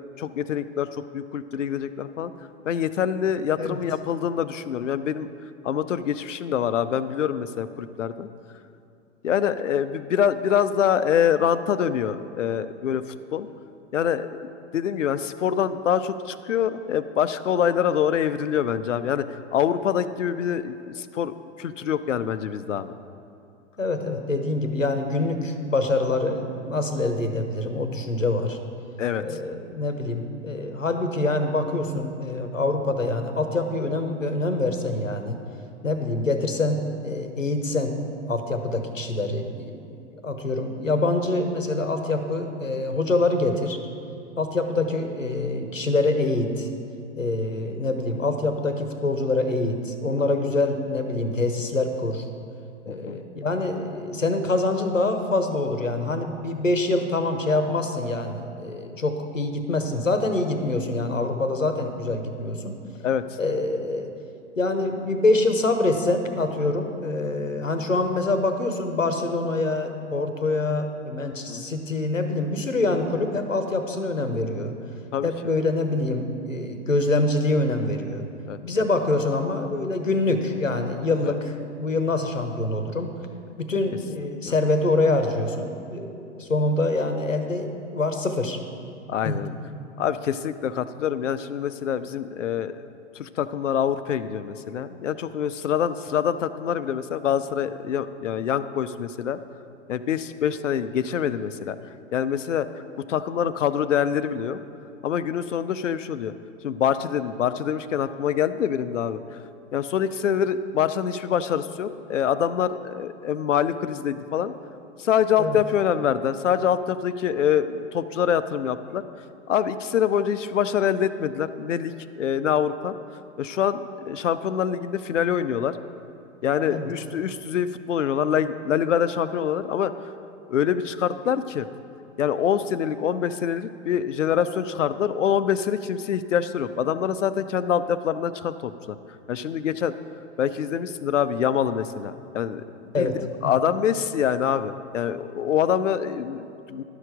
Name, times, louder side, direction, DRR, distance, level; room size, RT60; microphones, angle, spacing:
voice 1, 0.2-2.3 2.6-5.3 5.6-8.3 9.2-13.0 13.3-13.5 13.9-23.0 29.0-29.4 52.9-53.2 63.0-63.2 71.5-71.6 75.1-75.3 78.5-78.6 81.2-81.3 89.1-89.5 90.0-92.8 93.2-99.4 99.9-101.8 102.1-102.7 103.1-104.6 105.0-106.3 106.6-109.2 109.7-114.5 115.0-119.0 119.5-122.9 123.4-125.8 126.4-129.9 130.5-131.7 132.2-139.0 139.3-139.9 140.4-142.6 143.0-146.8, left 9 dB, 70° left, 13 dB, 0.6 m, -25 dB
voice 2, 23.8-28.6 29.2-35.4 35.8-38.0 38.3-43.8 44.4-46.7 47.2-52.2 52.9-62.8 63.4-64.1 64.6-74.7 75.2-78.3 78.6-83.1 83.6-88.6 89.2-89.4 115.4-115.6 126.7-126.9 142.9-143.1 143.4-143.6, left 2 dB, 90° left, 7 dB, 0.9 m, -25 dB
11.5 x 6.6 x 5.0 m, 2.7 s
figure-of-eight pair, 100°, 38 cm